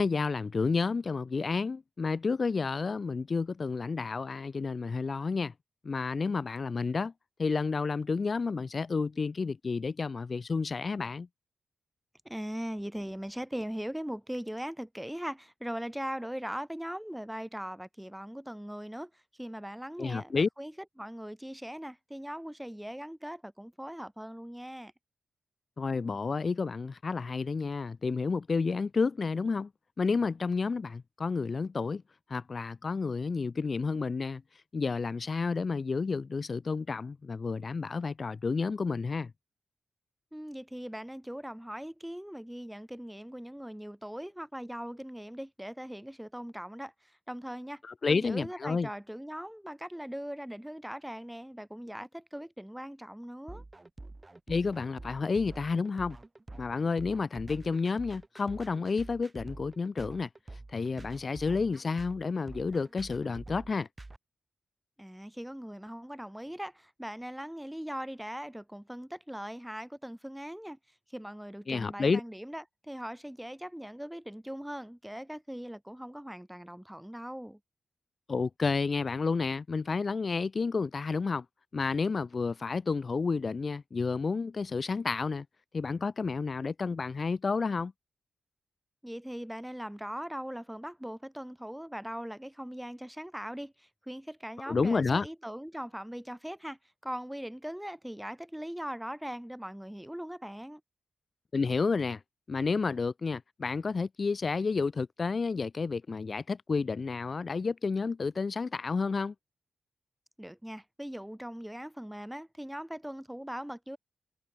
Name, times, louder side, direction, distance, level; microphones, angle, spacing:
voice 1, 0.0-5.5 5.8-7.1 7.4-11.3 20.0-20.5 25.8-29.7 30.0-32.0 32.3-34.4 34.7-39.3 47.8-48.9 54.5-56.2 56.6-60.3 60.7-63.9 71.7-72.2 78.3-81.4 81.7-85.5 85.7-87.9 94.7-95.3 101.5-102.2 102.5-109.3, left 4 dB, 40° left, 0.7 m, -30 dB
voice 2, 12.3-20.7 21.0-24.9 40.3-47.8 48.1-53.6 65.0-70.8 71.1-77.6 89.0-100.8 110.4-114.0, equal, 5° right, 6.9 m, -40 dB
sound 1, 53.5-64.2, right 2 dB, 20° right, 4.4 m, -47 dB
wide cardioid pair, 125°, 0 cm